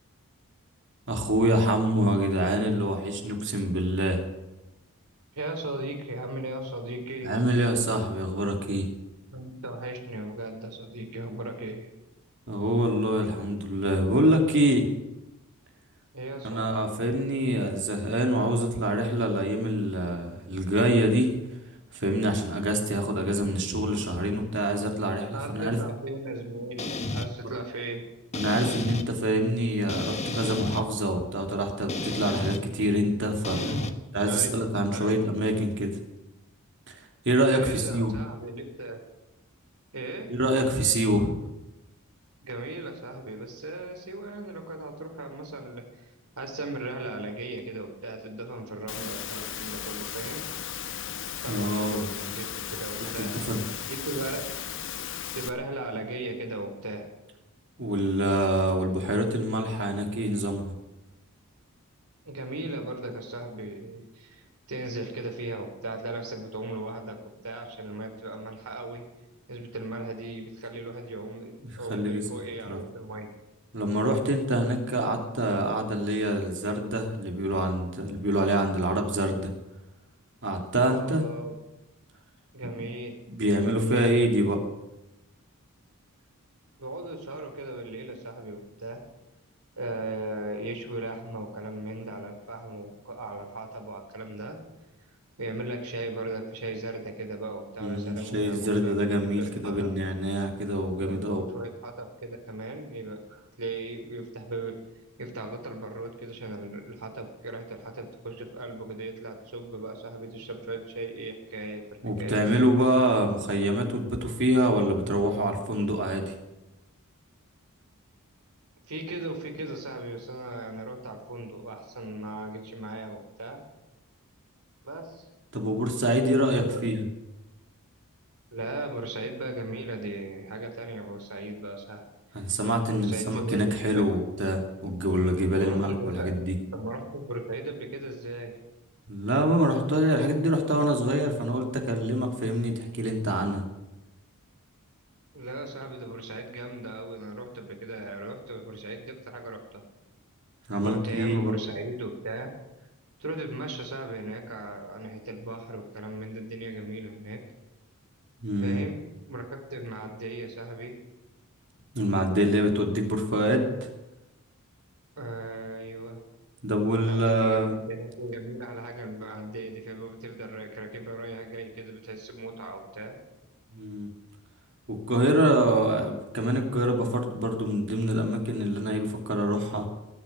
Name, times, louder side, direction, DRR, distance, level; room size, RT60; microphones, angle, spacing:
voice 1, 1.1-4.2 7.2-8.9 12.5-14.9 16.4-21.4 21.9-25.8 28.3-33.6 34.1-35.9 37.2-38.1 40.3-41.3 51.5-52.0 53.0-53.6 57.8-60.7 71.6-72.2 72.7-72.8 73.7-79.5 80.4-81.3 83.3-84.6 97.8-101.4 112.0-116.3 125.5-127.0 132.3-136.5 139.1-143.6 150.7-151.5 158.4-158.8 161.9-163.9 166.6-167.7 173.7-174.1 174.9-179.9, right 1 dB, 55° right, 3 dB, 2.8 m, -26 dB
voice 2, 5.3-7.3 9.3-11.9 16.1-16.7 25.3-28.1 33.4-33.9 34.2-34.6 34.9-35.1 37.5-39.0 39.9-40.3 42.4-46.1 46.3-50.4 51.4-53.4 53.9-54.4 55.3-57.1 62.2-67.2 67.4-69.1 69.5-73.3 80.8-81.5 82.5-83.2 83.6-84.0 86.8-89.0 89.8-94.6 95.4-99.0 99.4-99.9 100.9-104.8 105.2-112.4 118.8-123.6 124.8-125.2 126.5-126.8 128.5-132.0 132.4-132.6 132.9-134.1 135.5-136.3 136.7-138.6 145.3-149.8 150.8-152.5 153.2-157.4 158.6-161.0 165.2-166.2 167.1-173.2, right 2 dB, 90° right, 4 dB, 3.4 m, -37 dB
sound 1, 26.8-27.3 28.3-29.1 29.9-30.8 31.9-32.6 33.4-33.9, left 2 dB, 30° left, 1.1 m, -31 dB
Engine / Mechanisms, 48.9-55.5, left 9 dB, 55° left, 1.0 m, -36 dB
20.5 x 7.5 x 9.3 m, 0.98 s
head